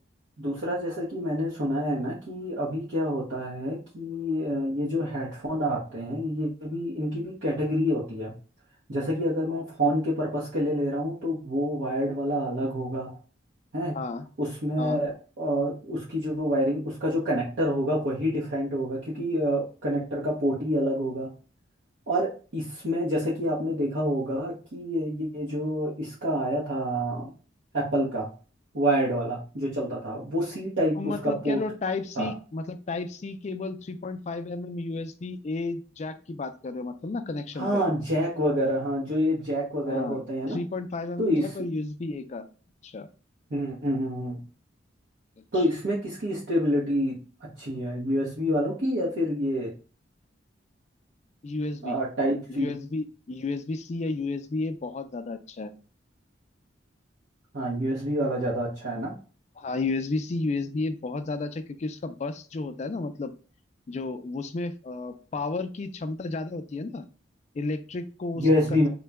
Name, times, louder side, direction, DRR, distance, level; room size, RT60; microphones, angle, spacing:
voice 1, 0.4-8.3 8.9-13.2 13.7-14.0 14.4-21.3 22.1-27.3 27.7-28.3 28.7-31.6 32.2-32.3 37.6-40.6 41.2-41.5 43.5-44.4 45.5-49.7 51.8-52.7 57.5-59.1 68.3-68.9, equal, 60° right, -6 dB, 0.8 m, -27 dB
voice 2, 13.9-14.3 14.8-15.0 31.0-37.8 39.9-40.2 40.5-42.5 42.8-43.1 45.6-45.7 51.4-52.0 52.5-55.7 59.6-63.3 63.9-67.0 67.5-68.9, left 3 dB, 35° left, 9 dB, 0.3 m, -32 dB
3.8 x 2.1 x 3.4 m, 0.37 s
head